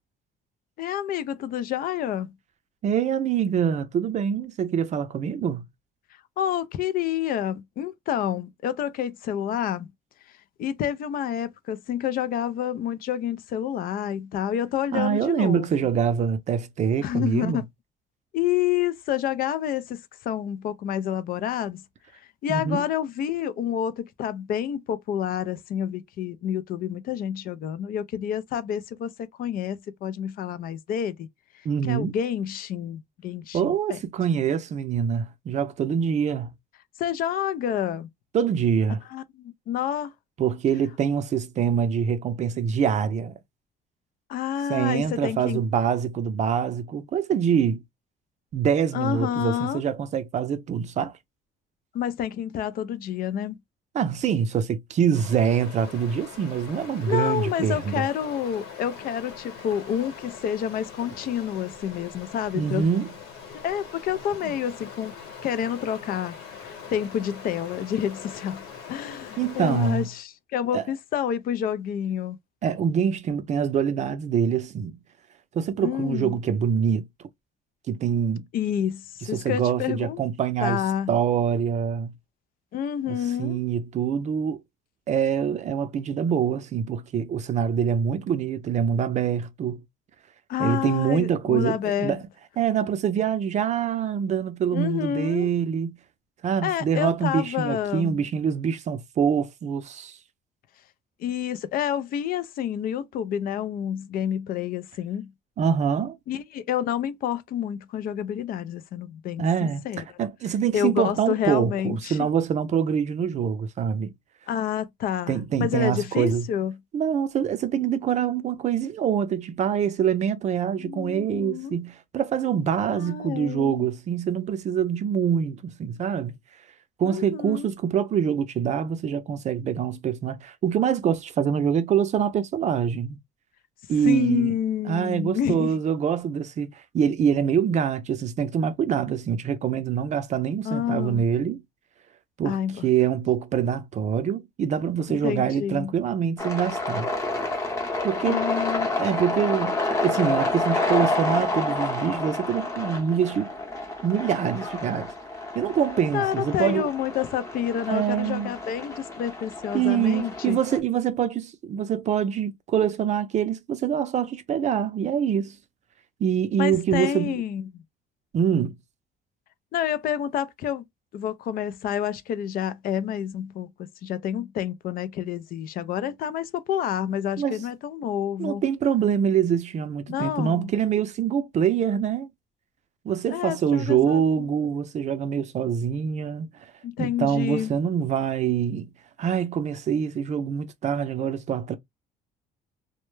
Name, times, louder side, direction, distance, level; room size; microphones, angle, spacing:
voice 1, 0.8-2.3 6.4-9.9 10.3-15.9 17.0-17.6 18.3-21.8 22.2-31.3 31.5-34.0 37.0-38.1 39.1-40.1 44.3-45.6 48.9-49.8 51.9-53.6 57.1-62.9 63.6-65.1 65.4-72.4 75.8-76.4 78.5-80.2 80.6-81.1 82.7-83.6 90.5-92.2 94.7-95.5 96.6-98.2 101.2-105.3 106.3-110.0 110.7-112.3 114.5-116.8 120.8-121.8 122.9-123.9 127.0-127.7 134.0-135.7 140.6-141.2 142.4-142.8 145.2-145.9 148.3-148.9 156.1-160.6 166.6-167.8 169.7-170.8 171.1-173.7 174.0-178.6 180.1-180.7 183.3-184.5 186.8-187.7, left 10 dB, 60° left, 0.4 m, -28 dB
voice 2, 2.8-5.6 14.9-17.6 22.5-22.8 31.6-32.1 33.5-36.5 38.3-39.0 40.4-43.3 44.7-47.8 48.5-51.1 53.9-58.1 62.5-63.1 69.4-70.1 70.7-70.8 72.6-75.0 75.5-77.1 77.9-78.5 79.2-80.8 81.1-82.1 83.1-84.6 85.1-89.8 90.6-92.2 92.6-96.0 96.4-100.2 105.6-106.2 109.4-109.8 110.2-114.1 115.3-116.4 116.9-126.3 127.0-133.2 133.9-134.5 134.9-141.6 142.4-142.6 142.8-147.1 148.0-148.4 149.0-153.5 154.0-155.1 155.5-156.9 157.9-158.5 159.7-165.6 166.2-167.4 168.3-168.8 177.4-177.6 178.4-182.3 183.0-186.7 187.0-188.9 189.2-191.8, right 8 dB, 45° right, 0.4 m, -25 dB
Stream, 55.1-70.2, left 6 dB, 85° left, 1.1 m, -42 dB
sound 1, 146.4-160.8, left 2 dB, 15° left, 0.8 m, -29 dB
2.1 x 2.1 x 3.0 m
cardioid pair, 110°, 17 cm